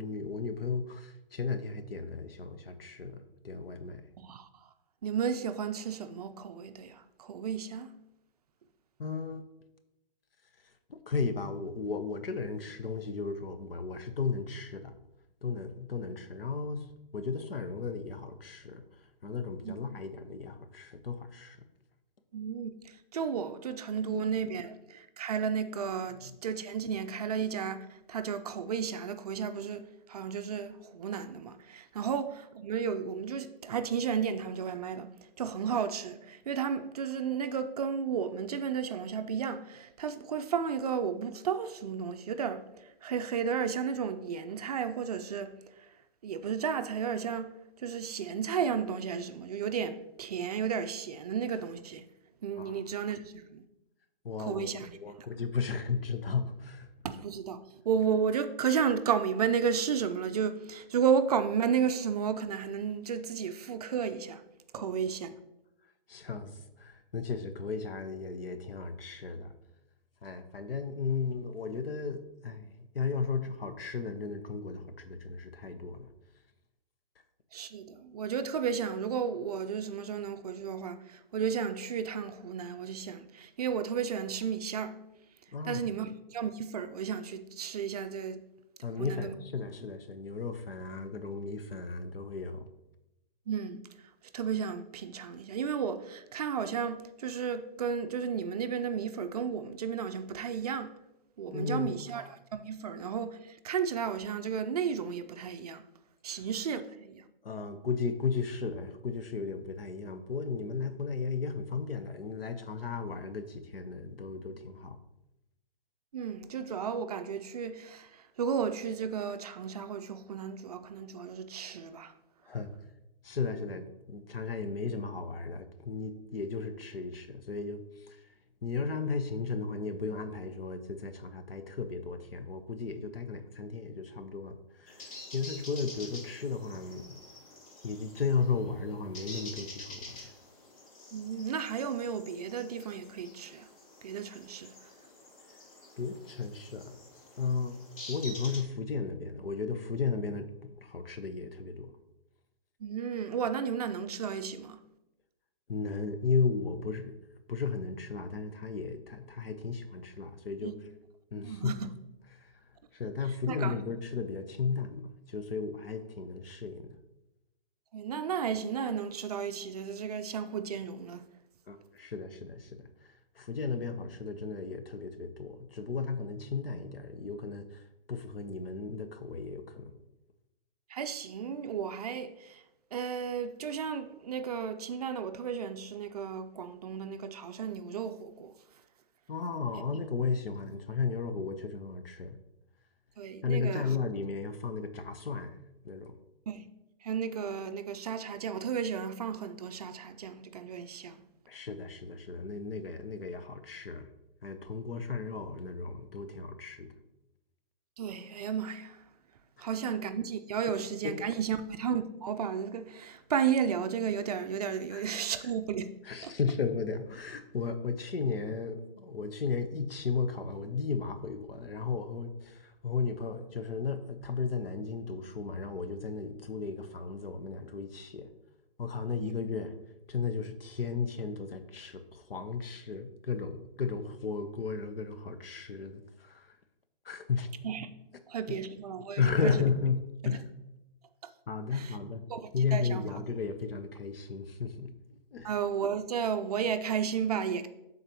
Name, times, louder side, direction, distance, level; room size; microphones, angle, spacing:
voice 1, 0.0-4.0 9.0-9.4 10.9-14.9 15.4-16.9 17.1-18.8 19.2-21.6 24.1-24.5 26.1-26.4 52.6-52.7 54.2-54.7 55.0-56.9 64.8-64.9 66.1-69.6 70.2-76.1 85.5-85.9 88.8-92.7 101.5-101.9 107.4-115.0 122.5-122.7 123.2-128.2 128.6-137.2 137.8-140.3 146.0-147.0 147.4-151.9 155.7-157.2 157.5-160.7 161.3-161.8 162.3-162.5 162.9-167.0 171.7-177.8 178.1-179.9 189.3-192.4 193.4-195.6 195.8-196.1 201.5-204.1 204.4-206.9 209.6-209.7 214.9-215.0 216.0-228.3 228.8-229.7 230.1-236.6 237.0-237.5 238.5-238.6 239.2-240.0 240.2-240.4 241.5-242.2 242.5-244.9 245.3-245.5, left 5 dB, 75° left, 0.9 m, -34 dB
voice 2, 4.2-4.5 5.0-7.9 19.6-19.8 22.3-35.1 35.4-45.9 46.2-52.1 52.4-53.7 54.4-54.9 57.0-64.4 64.7-65.3 77.5-85.0 85.6-88.4 89.0-89.4 93.5-93.8 94.3-100.9 101.4-105.9 106.2-107.2 116.1-122.1 141.1-143.7 144.0-144.7 152.8-154.8 160.6-160.7 161.4-161.8 163.5-163.8 167.9-171.2 180.9-182.6 182.9-188.5 189.7-189.8 193.2-193.9 196.5-196.7 197.0-201.2 208.0-209.0 209.6-215.9 216.2-216.3 229.2-229.3 237.6-237.9 238.3-239.6 241.2-241.3 241.7-242.0 242.3-243.1 245.4-247.7, right 7 dB, 40° right, 0.4 m, -33 dB
sound 1, 134.9-148.6, left 2 dB, 35° left, 1.4 m, -48 dB
12.0 x 4.1 x 2.9 m
hypercardioid pair, 140°, 30 cm